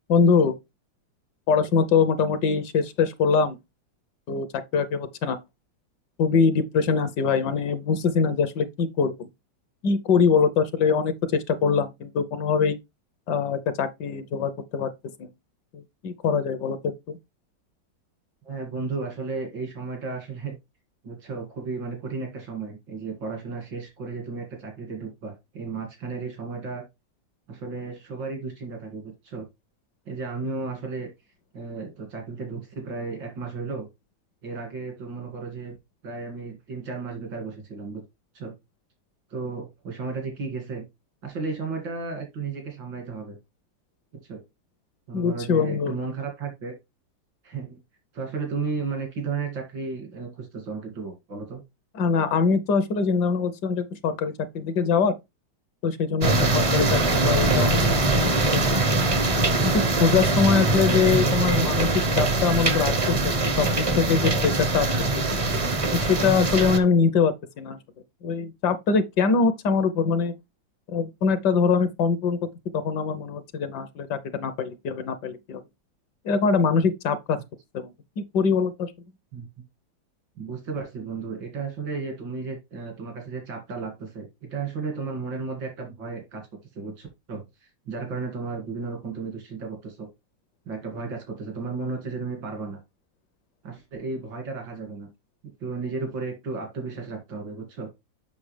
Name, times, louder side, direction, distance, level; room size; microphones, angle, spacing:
voice 1, 0.1-0.5 1.5-3.6 4.3-4.5 4.7-5.4 6.2-9.3 9.8-12.8 13.3-14.9 15.2-15.3 15.7-17.2 45.1-45.9 51.9-55.1 55.8-58.6 59.6-64.9 65.1-65.2 65.9-67.8 68.2-70.3 70.9-72.4 72.7-75.6 76.2-77.4 77.7-77.9 78.2-78.9, left 5 dB, 70° left, 1.3 m, -23 dB
voice 2, 18.4-20.6 21.0-26.9 27.5-29.5 30.1-31.1 31.5-33.9 34.4-35.8 36.0-38.0 38.3-38.5 39.3-40.8 41.2-43.4 44.2-44.4 45.1-46.7 47.4-47.8 48.1-51.6 79.3-79.5 80.4-86.4 86.7-90.1 90.7-92.8 93.6-95.1 95.6-97.9, right 4 dB, 85° right, 2.8 m, -34 dB
sound 1, 56.2-66.8, right 2 dB, 55° right, 0.3 m, -22 dB
7.3 x 5.9 x 3.2 m
omnidirectional pair, 2.0 m